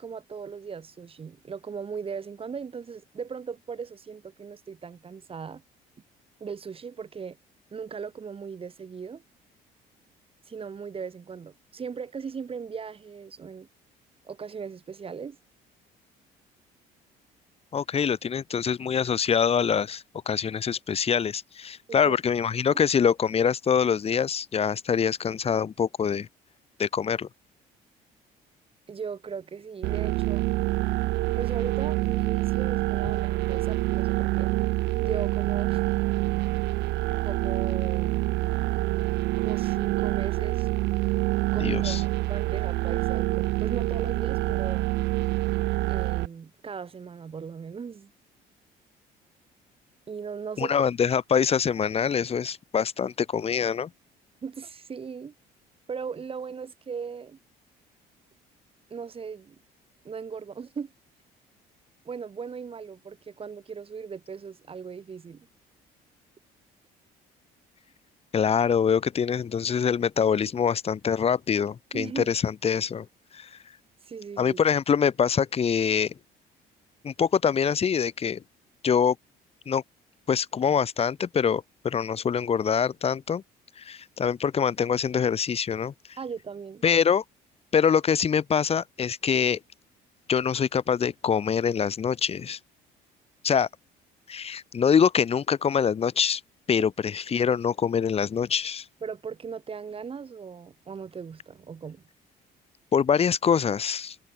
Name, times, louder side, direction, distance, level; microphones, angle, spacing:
voice 1, 0.0-5.6 6.4-7.4 7.7-9.2 10.5-13.7 14.2-15.4 21.9-22.2 22.7-22.8 28.9-30.4 31.4-34.5 35.0-36.0 37.1-38.2 39.4-40.7 41.5-44.8 45.9-48.1 50.1-50.8 54.4-55.3 55.9-57.4 58.9-59.6 60.0-60.9 62.0-65.5 71.9-72.3 74.0-74.6 86.2-86.8 99.0-102.0, right 6 dB, 35° right, 2.9 m, -38 dB
voice 2, 17.7-26.3 26.8-27.3 41.6-42.0 50.6-53.9 68.3-73.1 73.3-73.5 74.4-76.1 77.0-78.4 78.8-79.2 79.7-79.8 80.3-83.4 83.8-85.9 86.8-87.2 87.7-89.6 90.3-92.6 93.4-93.7 94.3-96.4 96.7-98.9 102.9-104.2, left 7 dB, 35° left, 1.7 m, -24 dB
sound 1, 29.8-46.3, right 19 dB, 85° right, 1.1 m, -26 dB
cardioid pair, 110°, 17 cm